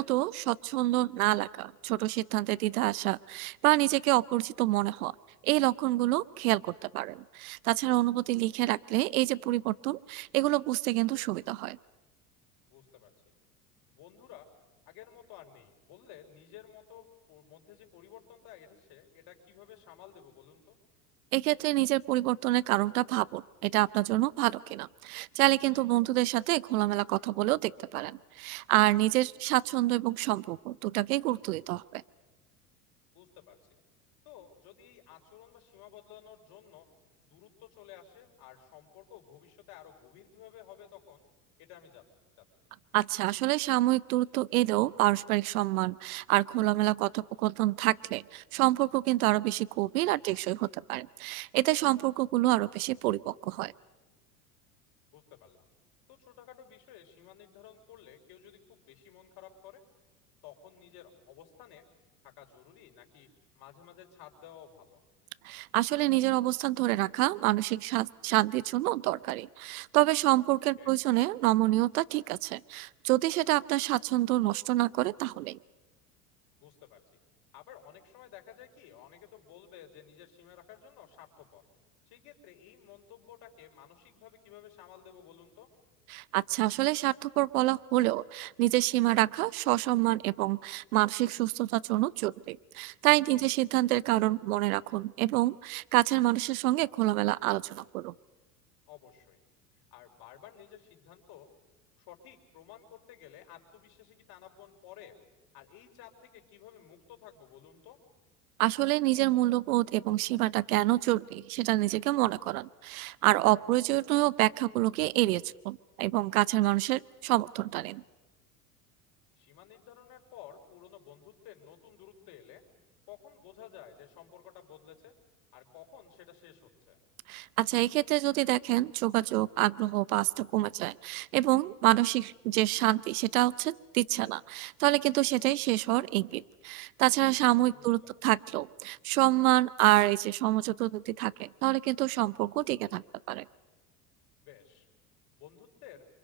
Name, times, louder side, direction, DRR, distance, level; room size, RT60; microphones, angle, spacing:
voice 1, 0.0-5.1 5.4-11.8 21.3-32.0 42.9-53.7 65.4-75.6 86.1-98.1 108.6-118.0 127.3-143.4, right 18 dB, 70° right, 19 dB, 0.8 m, -27 dB
voice 2, 12.7-13.3 13.9-14.5 14.9-20.8 25.7-25.9 33.1-33.8 34.2-36.9 37.3-41.2 41.6-42.0 50.0-50.4 55.1-55.7 56.1-59.8 60.4-61.8 62.2-63.3 63.5-65.0 70.8-70.9 76.6-77.0 77.5-81.6 82.1-85.7 93.3-93.5 98.9-99.4 99.8-101.5 102.0-105.2 105.5-108.0 113.5-113.7 119.4-122.6 123.1-125.2 125.5-127.0 137.7-138.1 144.4-144.9 145.4-146.1, left 10 dB, 55° left, 3 dB, 4.6 m, -53 dB
28.5 x 25.0 x 5.3 m, 1.1 s
hypercardioid pair, 80°, 44 cm